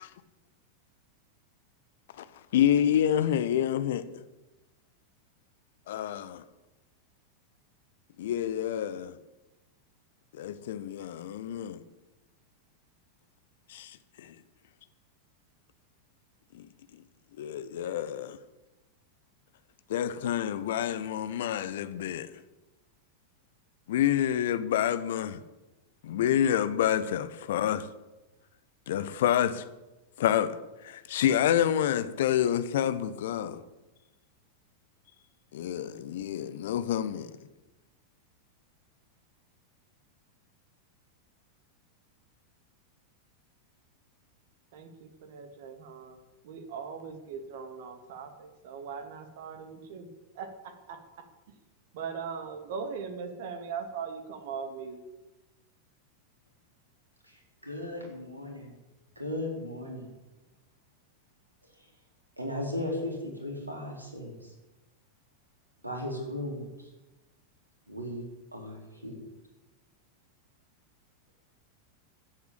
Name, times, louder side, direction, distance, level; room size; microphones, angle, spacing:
voice 1, 2.5-4.0 5.9-6.4 8.2-9.1 10.4-11.8 13.7-13.9 17.4-18.4 19.9-22.3 23.9-25.4 26.0-27.8 28.9-29.6 30.2-30.6 30.8-33.6 35.5-37.3, left 10 dB, 55° left, 0.9 m, -28 dB
voice 2, 44.7-50.1 50.3-51.0 51.5-51.6 51.9-55.0, right 6 dB, 50° right, 2.1 m, -40 dB
voice 3, 57.2-58.7 59.2-60.2 61.6-62.0 62.4-64.5 65.8-66.9 67.9-69.3, left 1 dB, 85° right, 3.8 m, -37 dB
14.5 x 8.5 x 8.7 m
figure-of-eight pair, 90°, 0 cm